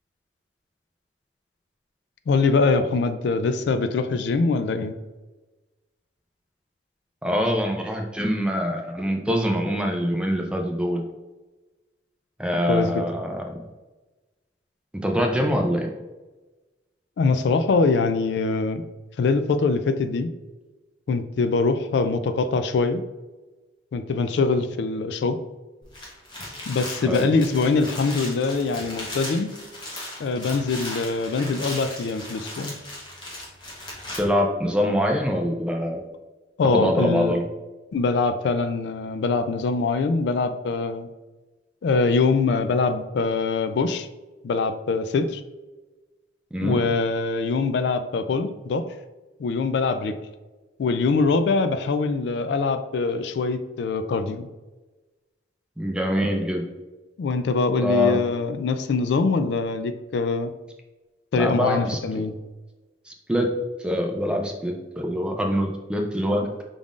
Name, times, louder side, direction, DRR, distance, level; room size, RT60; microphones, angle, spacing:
voice 1, 2.3-4.9 12.7-13.0 17.2-18.8 19.2-20.3 21.1-23.0 23.9-25.4 26.7-29.5 30.2-32.7 36.6-37.3 37.9-41.1 41.8-44.1 44.4-45.4 46.6-48.9 49.4-50.2 50.8-54.5 57.2-60.5 61.3-62.3, left 4 dB, 65° left, 10 dB, 0.3 m, -23 dB
voice 2, 7.2-11.0 12.4-13.6 15.0-15.9 27.0-27.3 34.2-36.0 36.7-37.4 46.5-46.8 55.8-56.6 57.8-58.2 61.3-62.0 63.1-63.5 63.8-66.5, equal, 5° right, 2 dB, 0.4 m, -24 dB
sound 1, 25.8-34.2, left 1 dB, 25° left, 1.0 m, -37 dB
5.2 x 3.6 x 2.4 m, 1.2 s
head